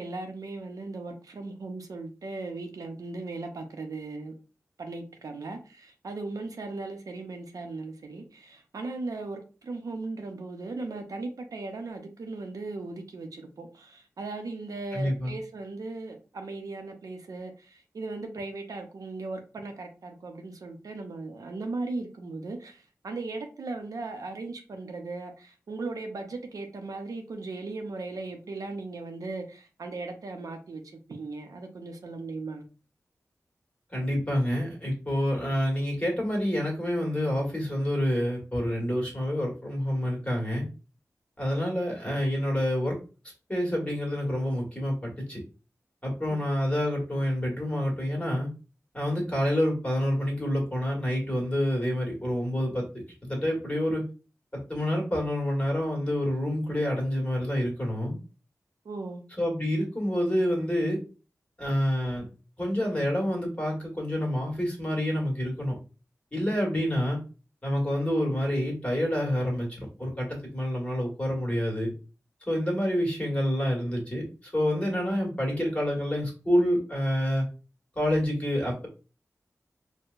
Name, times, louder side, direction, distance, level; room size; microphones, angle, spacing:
voice 1, 0.0-4.3 4.8-30.8 31.1-32.6 46.3-46.4 58.8-59.2, right 3 dB, 90° right, 0.6 m, -37 dB
voice 2, 14.9-15.3 33.9-40.7 41.4-43.0 43.5-45.4 46.0-48.5 48.9-54.1 54.5-58.2 59.4-61.0 61.6-62.2 62.6-65.7 66.3-67.2 67.6-71.9 72.5-77.5 78.0-78.9, equal, 20° left, 1.4 m, -28 dB
4.4 x 2.1 x 2.4 m
wide cardioid pair, 95°, 6 cm